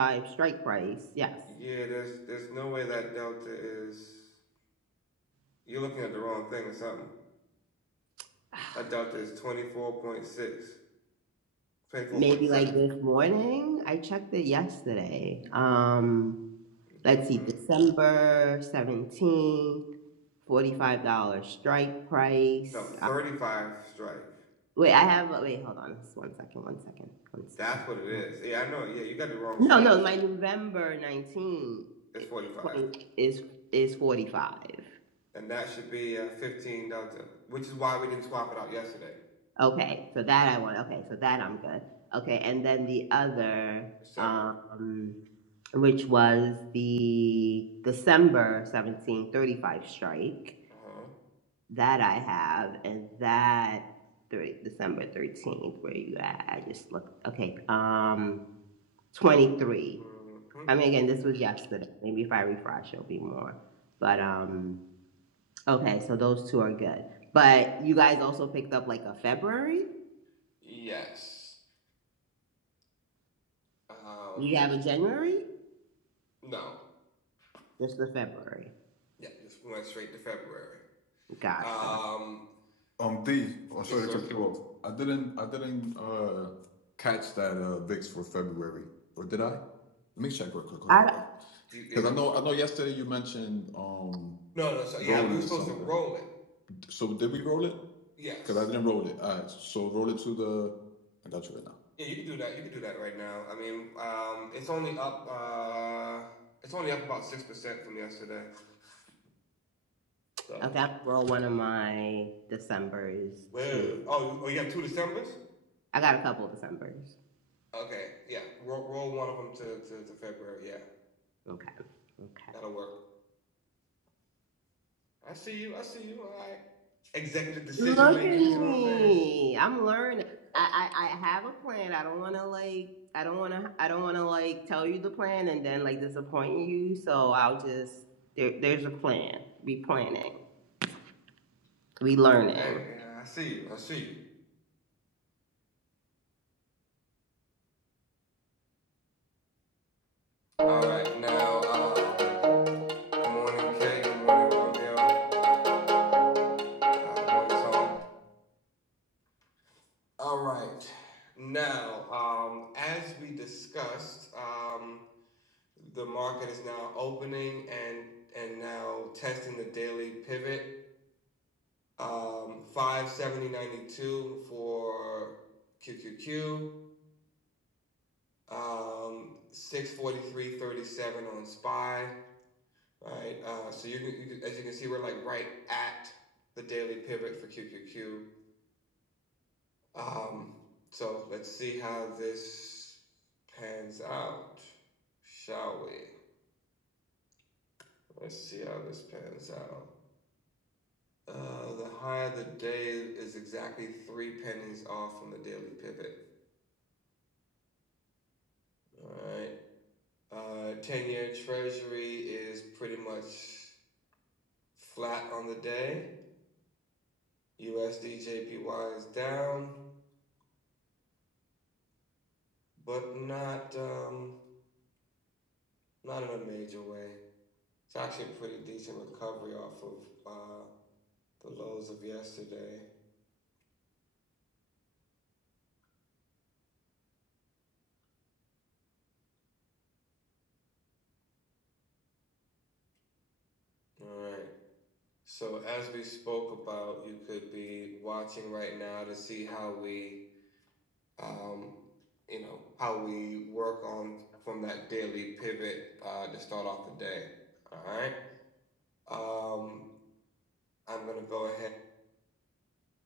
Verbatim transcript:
strike price, yes. Yeah, there's there's no way that delta is. You're looking at the wrong thing or something. That delta is twenty-four point six. Maybe like this morning. I checked it yesterday. Um, let's see, December seventeenth, forty-five dollars strike price. No, thirty-five um, strike. Wait, I have, wait, hold on. Just one second, one second. One second. That's what it is. Yeah, I know. Yeah, you got the wrong. No, no, my November nineteenth is forty-five. Is, is forty-five. And that should be a fifteen delta, which is why we didn't swap it out yesterday. Okay, so that I want, okay, so that I'm good. Okay, and then the other, um, which was the December seventeenth, thirty-five strike. Uh-huh. That I have, and that thirty, December thirteenth, where you at? I just looked, okay, um, twenty-three. Mm-hmm. I mean, again, this was yesterday. Maybe if I refresh, it'll be more. But, um, okay, so those two are good. But you guys also picked up like a February? Yes. Um, you have a January? No. Just the February? Yeah, just went straight to February. Gotcha. Um, um, D, I'm sorry to cut you off. I didn't, I didn't uh, catch that uh, V I X for February, or did I? Let me check real quick. Because I, I know, I know. Yesterday you mentioned. Um, no, no. So yeah, we were supposed to roll it. So did we roll it? Yes. Because I didn't roll it. All right. So roll it to the. I got you right now. Yeah, you can do that. You can do that right now. I mean, um, it's only up. Uh, it's only up about six percent from yesterday. So. Okay, I'll roll one of my Decembers. Wait, oh, oh, you have two Decembers? I got a couple of Decembers. Okay, yeah. Roll, roll one of them to, to, to February, yeah. Okay, okay. That'll work. I see you, I see you, all right. Executive decision Look making. Look at me. I'm learning. I, I, I have a plan. I don't want to like, I don't want to, I don't want to like tell you the plan and then like disappoint you. So I'll just, there, there's a plan. We planning. We learning. Hey, I see you. I see you. All right, now, uh, good morning, Kay. Good morning, Romeo. Uh, good morning, all right. Now, um, as we discussed, um, the market is now opening and and now testing the daily pivot. Um, five seventy ninety-two for Q Q Q. Um, six forty-three thirty-seven on S P Y. Right. Uh, so you can, you can, as you can see, we're like right at the daily pivot for Q Q Q. Um, so let's see how this pans out, shall we? Let's see how this pans out. Uh, the high of the day is exactly three pennies off from the daily pivot. All right. Uh, ten-year Treasury is pretty much flat on the day. U S D J P Y is down, but not um, not in a major way. It's actually a pretty decent recovery off of uh, the lows of yesterday. All right. So as we spoke about, you could be watching right now to see how we, um, you know, how we work on from that daily pivot uh, to start off the day. All right. Um, I'm going to go ahead.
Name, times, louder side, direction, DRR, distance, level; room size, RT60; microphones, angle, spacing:
voice 1, 0.0-1.3 8.5-8.8 12.1-16.4 17.0-19.8 20.5-22.7 24.8-27.1 27.3-27.4 29.6-31.8 32.7-32.9 33.2-33.4 33.7-34.5 39.6-41.8 42.1-43.9 44.2-45.1 45.7-50.3 51.7-53.8 54.3-58.4 59.1-60.0 60.7-63.5 64.0-64.8 65.7-67.0 67.3-69.9 74.4-75.4 77.8-78.6 81.4-82.0 90.9-91.1 110.6-113.3 113.7-113.9 115.9-117.0 121.5-121.6 122.2-122.3 127.8-130.2 130.5-132.9 133.1-137.9 138.4-139.3 139.6-140.3 142.0-142.8, right 6 dB, 75° right, 11 dB, 0.4 m, -27 dB
voice 2, 1.5-4.3 5.7-7.1 8.7-10.8 11.9-12.8 16.9-17.5 22.7-24.3 27.6-29.9 32.1-32.8 35.3-39.2 44.0-44.5 50.7-51.1 60.0-60.7 70.6-71.5 73.9-74.6 76.4-76.8 79.2-80.8 81.3-82.4 83.9-84.2 91.7-92.0 94.5-96.3 98.2-98.6 102.0-106.3 106.6-109.0 110.5-110.7 113.5-115.4 117.7-120.9 122.5-122.9 125.2-126.6 127.1-129.1 130.5-130.7 131.0-131.1 142.5-144.2 150.6-152.3 153.2-155.2 157.0-158.0 160.2-165.0 165.8-168.1 168.3-170.6 172.0-175.4 175.8-176.7 178.5-182.1 183.0-186.1 186.6-188.2 189.9-190.5 190.9-193.0 193.5-194.7 195.2-196.1 198.2-199.9 201.3-206.1 208.9-209.5 210.3-213.7 214.8-216.1 217.6-219.8 222.9-224.3 226.0-227.2 227.9-230.7 231.4-232.8 244.0-244.5 245.3-250.2 251.2-251.7 252.3-254.2 254.4-257.3 257.7-258.2 259.1-259.8 260.9-261.7, equal, 15° left, 3 dB, 1.0 m, -38 dB
voice 3, 83.0-84.6 84.8-86.5 87.0-88.8 89.2-89.6 90.2-91.0 91.9-94.4 95.1-95.9 96.7-97.8 98.5-100.7 101.2-101.8, left 3 dB, 40° left, 10 dB, 0.4 m, -32 dB
sound 1, 150.6-158.0, right 3 dB, 20° right, 0.8 m, -26 dB
9.9 x 5.0 x 5.7 m, 0.90 s
head